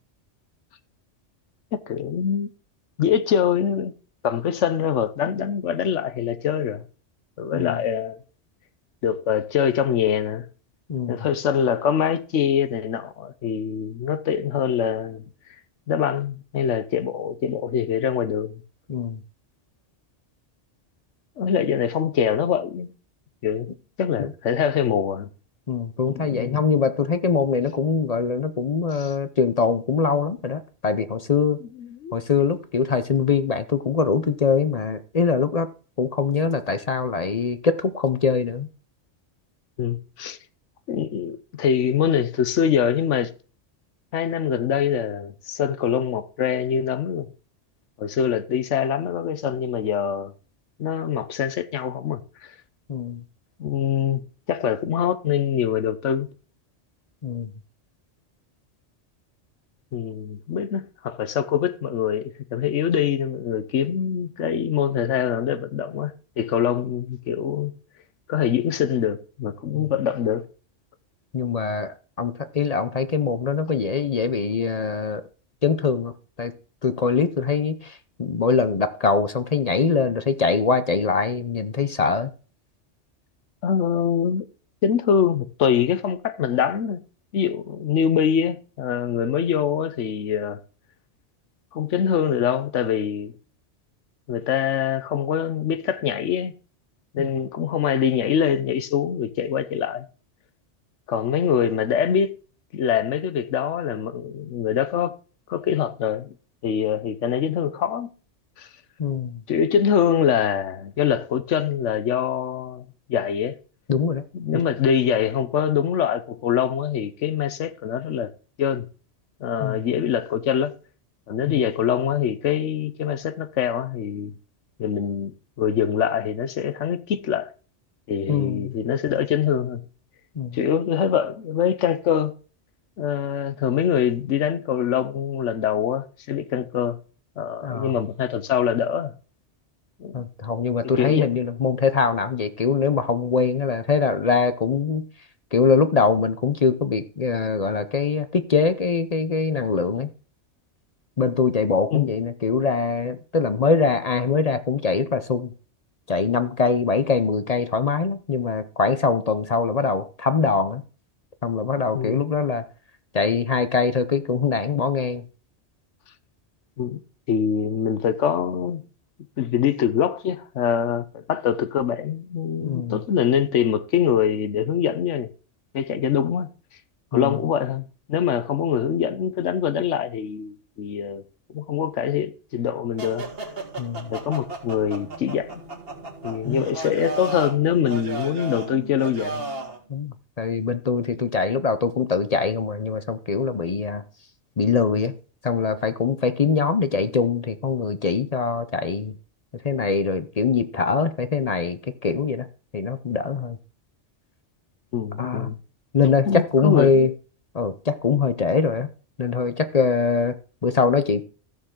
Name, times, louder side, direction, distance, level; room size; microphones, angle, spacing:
voice 1, 1.7-2.5 3.0-3.9 4.2-6.9 7.4-8.2 9.0-10.5 11.1-15.2 15.9-18.6 21.4-22.9 23.4-23.7 24.0-25.3 26.1-26.6 29.0-29.1 31.8-32.1 39.8-40.4 40.9-43.3 44.1-47.3 48.0-50.3 50.8-52.5 53.6-54.2 54.5-56.3 59.9-67.7 68.3-70.5 83.6-84.4 84.8-87.0 87.3-90.6 91.7-93.3 94.3-96.5 97.1-100.1 101.1-102.4 102.7-105.1 105.5-106.3 106.6-108.1 108.6-108.7 109.5-113.6 114.3-118.3 118.6-118.9 119.4-120.7 121.3-124.3 124.8-125.3 125.6-127.5 128.1-129.8 130.5-132.3 133.0-137.0 137.4-139.1 140.0-140.2 140.9-141.3 151.9-152.1 161.9-162.2 166.8-167.0 167.3-168.8 169.4-175.3 175.7-176.5 177.1-181.2 181.5-183.3 184.1-185.6 186.2-189.4 204.9-205.6 206.3-207.1, left 8 dB, 90° left, 1.1 m, -24 dB
voice 2, 10.9-11.3 18.9-19.2 24.2-24.3 25.7-31.6 32.1-35.7 36.0-38.7 52.9-53.2 57.2-57.5 69.7-69.8 71.3-75.2 75.6-76.5 76.8-82.3 97.2-97.3 109.0-109.4 113.9-114.2 119.6-119.8 121.5-121.6 128.3-128.7 130.4-130.6 137.6-137.9 140.1-145.0 145.5-150.1 151.2-155.5 156.1-160.8 161.4-162.6 163.1-165.2 172.6-173.0 177.1-177.4 183.8-184.1 186.4-186.6 189.9-194.0 194.6-195.1 195.4-199.1 199.6-202.5 202.7-203.6 205.2-205.5 205.9-207.1 207.5-208.9 209.2-210.4 210.6-211.2, left 5 dB, 45° left, 0.5 m, -23 dB
sound 1, 183.0-189.8, right 2 dB, 55° right, 2.1 m, -34 dB
14.5 x 6.5 x 3.7 m
omnidirectional pair, 1.2 m